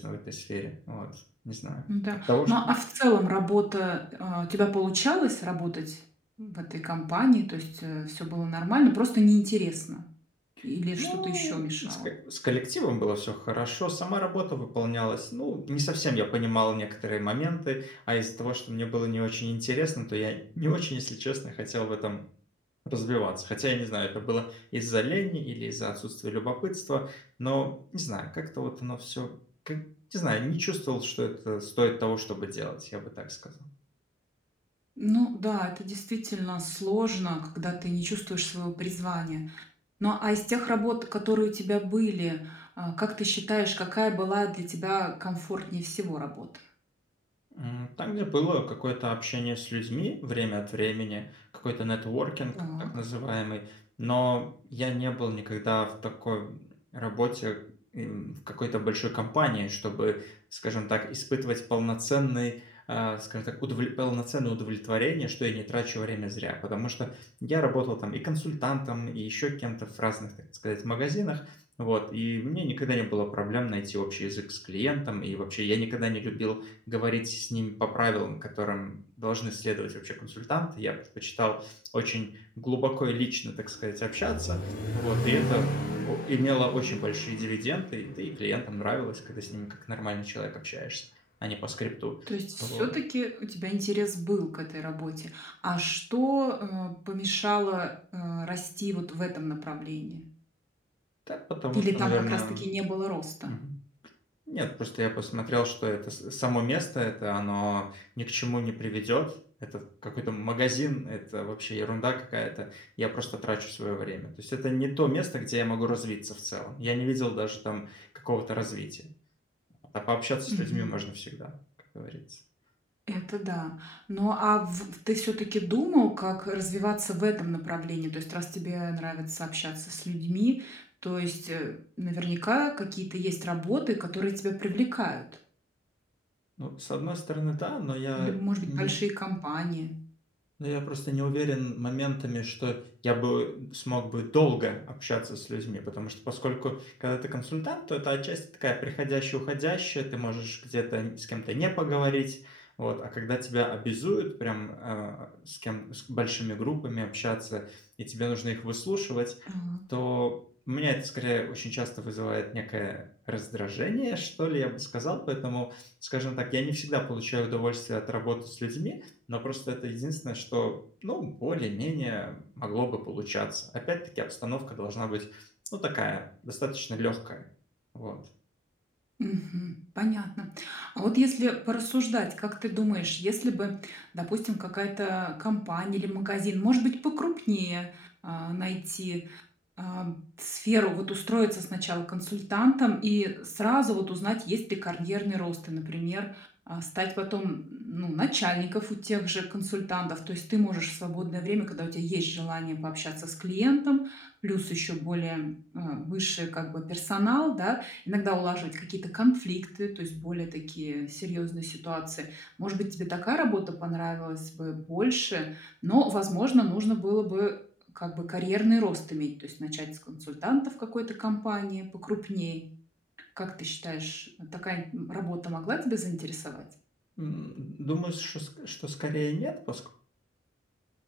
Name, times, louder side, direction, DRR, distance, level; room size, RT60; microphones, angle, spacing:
voice 1, 0.0-1.8 2.3-2.5 10.6-10.7 11.0-22.2 22.9-29.3 29.7-29.8 30.1-33.5 47.5-56.5 56.9-57.6 57.9-70.3 70.6-85.7 86.0-91.0 91.4-92.3 92.6-92.9 101.3-102.6 103.4-103.7 104.5-119.0 119.9-121.5 121.9-122.4 136.6-138.3 138.7-139.0 140.6-157.8 158.1-159.6 159.9-160.4 160.7-177.4 177.9-178.2 227.2-229.9, equal, 25° left, 3 dB, 1.1 m, -31 dB
voice 2, 1.9-2.6 2.9-6.0 6.4-10.1 10.6-12.1 35.0-39.6 40.0-46.6 52.6-52.9 92.3-100.2 101.7-103.6 120.5-120.9 123.1-135.2 138.2-140.0 159.5-159.8 179.2-189.4 189.8-217.5 217.9-222.7 223.4-226.6, equal, 15° right, 2 dB, 1.5 m, -29 dB
Accelerating revving vroom, 83.6-89.6, equal, 50° left, 1.1 m, -34 dB
8.6 x 6.1 x 4.5 m, 0.41 s
head